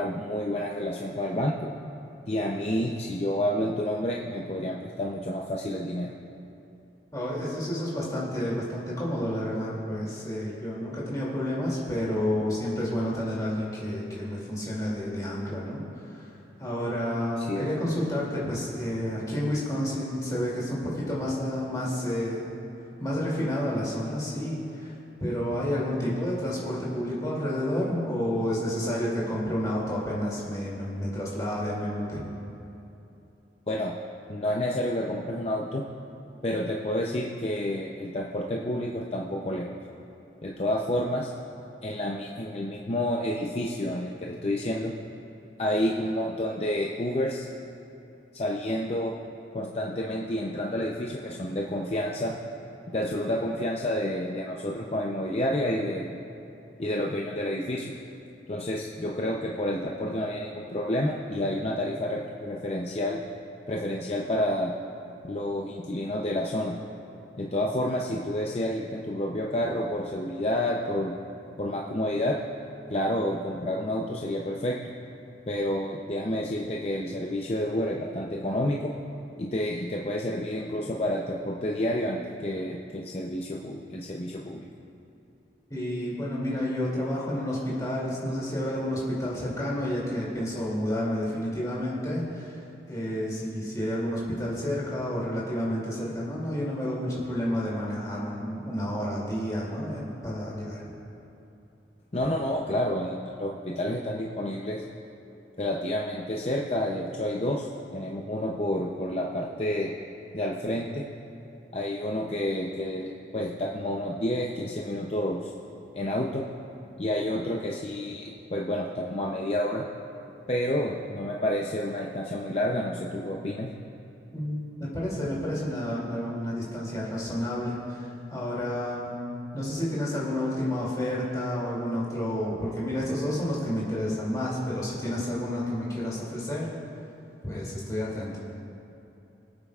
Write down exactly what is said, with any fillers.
muy buena relación con el banco. Y a mí, si yo hablo en tu nombre, me podrían prestar mucho más fácil el dinero. Oh, eso, eso es bastante, bastante cómodo, la verdad. Pues eh, yo nunca he tenido problemas, pero siempre es bueno tener a alguien que, que me funcione de, de ancla, ¿no? Ahora, Sí, quería consultarte, pues eh, aquí en Wisconsin se ve que es un poquito más, ah, más, eh, más refinado la zona, sí, pero ¿hay algún tipo de transporte público alrededor o es necesario que compre un auto apenas me, me, me traslade, me mude? bueno, no es necesario que compres un auto, pero te puedo decir que el transporte público está un poco lejos. De todas formas, en la mi- en el mismo edificio en el que te estoy diciendo, hay un montón de Ubers saliendo constantemente y entrando al edificio que son de confianza, de absoluta confianza de, de nosotros como inmobiliaria y de, y de los dueños del edificio. Entonces, yo creo que por el transporte no hay ningún problema y hay una tarifa re- referencial, preferencial para los inquilinos de la zona. De todas formas, si tú deseas irte en tu propio carro por seguridad, por, por más comodidad, claro, comprar un auto sería perfecto, pero déjame decirte que el servicio de Uber es bastante económico y te, y te puede servir incluso para el transporte diario antes que, que el servicio, pu- el servicio público. Y bueno, mira, yo trabajo en un hospital, no sé si hay algún hospital cercano, ya que pienso mudarme definitivamente. Eh, si, si hay algún hospital cerca o relativamente cerca, no, no, yo no me hago mucho problema de manejar un- una hora al día, ¿no? Eh, para llegar. No, no, no, claro, en- los hospitales están disponibles relativamente cerca, de hecho hay dos, tenemos uno por, por la parte de al frente, hay uno que, que, pues está como a unos diez quince minutos en auto y hay otro que sí, pues bueno, está como a media hora, pero no me parece una distancia muy larga, no sé tú qué opinas. Mm, Me parece, me parece una, una- una distancia razonable. Ahora, no sé si tienes alguna última oferta o algún otro, porque mira, estos dos son los que me interesan más, pero si tienes alguna que me quieras ofrecer, pues estoy atento.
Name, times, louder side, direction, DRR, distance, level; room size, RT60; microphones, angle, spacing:
voice 1, 0.0-1.7 2.3-6.1 17.4-17.7 33.7-33.9 34.3-35.8 36.4-39.8 40.4-41.3 41.8-44.9 45.6-47.5 48.3-49.1 49.5-52.3 52.9-56.2 56.8-57.9 58.5-63.2 63.7-64.7 65.2-66.8 67.4-71.1 71.6-72.4 72.9-74.9 75.5-78.9 79.4-84.7 102.1-104.8 105.6-109.9 110.3-111.0 111.7-115.5 115.9-116.4 117.0-119.8 120.5-123.7, left 1 dB, 35° left, -2 dB, 0.6 m, -29 dB
voice 2, 7.1-16.3 16.6-22.5 23.0-24.9 25.2-32.2 85.7-100.8 124.3-129.2 129.5-136.7 137.4-138.4, left 1 dB, 20° left, -6 dB, 2.7 m, -30 dB
25.5 x 8.8 x 2.4 m, 2.9 s
head